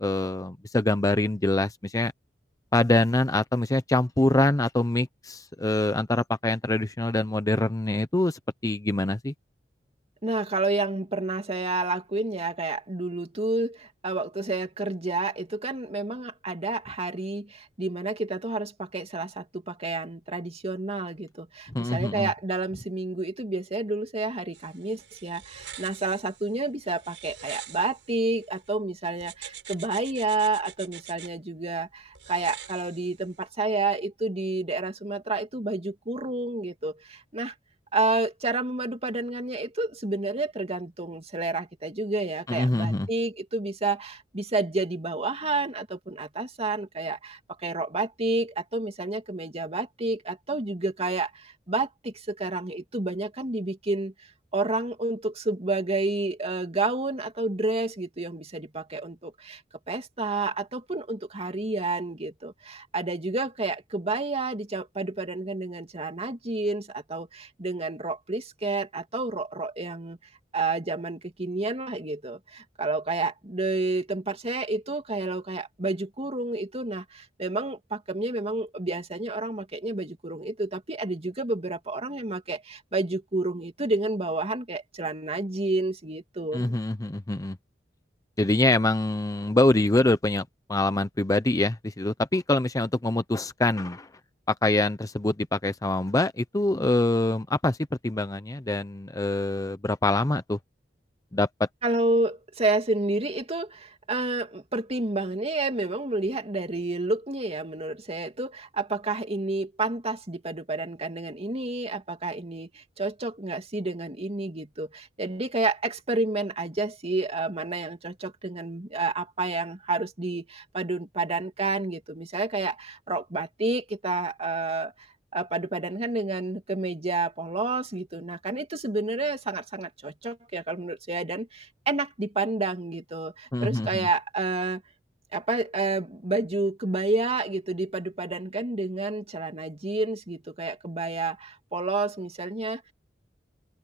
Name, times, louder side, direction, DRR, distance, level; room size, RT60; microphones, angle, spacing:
voice 1, 0.0-2.1 2.7-9.3 21.7-22.3 42.5-43.1 86.5-87.6 88.4-94.1 94.5-97.8 98.0-100.6 101.3-101.7 133.5-134.1, left 2 dB, 20° left, 0.7 m, -25 dB
voice 2, 10.2-37.5 37.9-59.6 59.9-70.2 70.5-86.8 101.8-124.9 125.3-134.8 135.3-142.8, right 2 dB, 35° right, 2.6 m, -30 dB
sound 1, 24.5-28.7 29.2-31.3 32.1-33.5, right 9 dB, 85° right, 7.9 m, -45 dB
open air
head